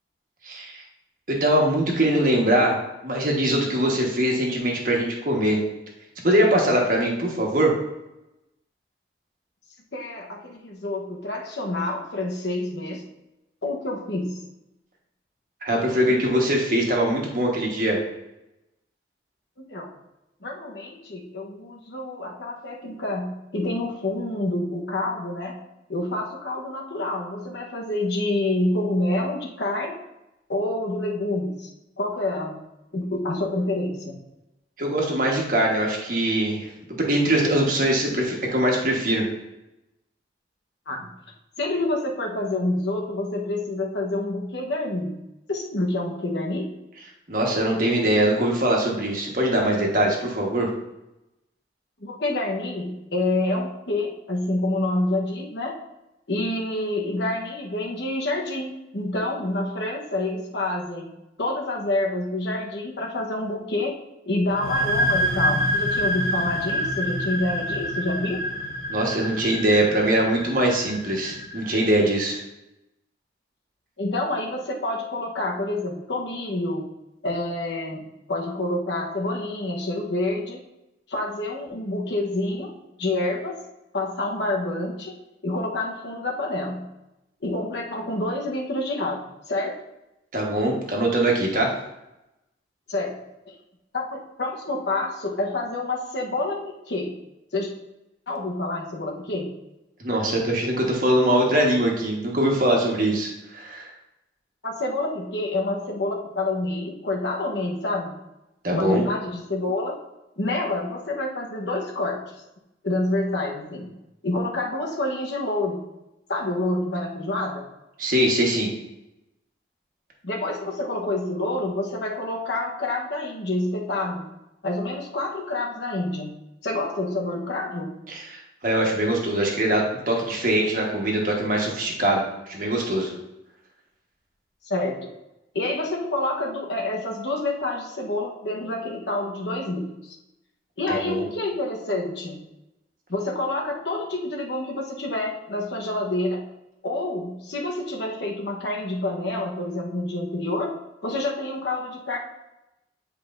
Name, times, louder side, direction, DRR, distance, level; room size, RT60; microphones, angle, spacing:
voice 1, 0.4-0.8 1.3-2.8 3.0-5.6 6.2-7.7 15.6-18.0 34.8-36.7 37.0-39.2 47.3-50.7 68.9-72.4 90.3-91.7 100.0-103.9 108.6-109.0 118.0-118.7 128.1-133.1 141.0-141.2, right 1 dB, 50° right, -1 dB, 1.4 m, -22 dB
voice 2, 9.9-13.0 13.6-14.4 19.6-19.9 20.4-25.6 25.9-30.0 30.5-31.7 32.0-32.6 32.9-34.2 40.9-41.1 41.6-45.2 45.5-46.7 52.0-55.8 56.3-61.1 61.4-64.0 64.3-68.4 74.0-76.9 77.2-80.6 81.1-82.7 83.0-83.6 83.9-85.1 85.4-86.9 87.4-89.8 92.9-93.2 93.5-93.6 93.9-97.2 97.5-97.7 98.3-99.5 104.6-108.1 108.7-110.0 110.4-112.3 112.8-113.9 114.2-115.8 116.3-117.7 120.2-124.3 124.6-126.3 126.6-127.9 134.6-135.1 135.5-140.2 140.8-142.4 143.1-146.4 146.8-150.7 151.0-152.2, left 2 dB, 75° left, 0 dB, 1.1 m, -27 dB
sound 1, 64.5-71.9, equal, 50° left, 1.1 m, -27 dB
9.0 x 4.8 x 2.6 m, 0.92 s
head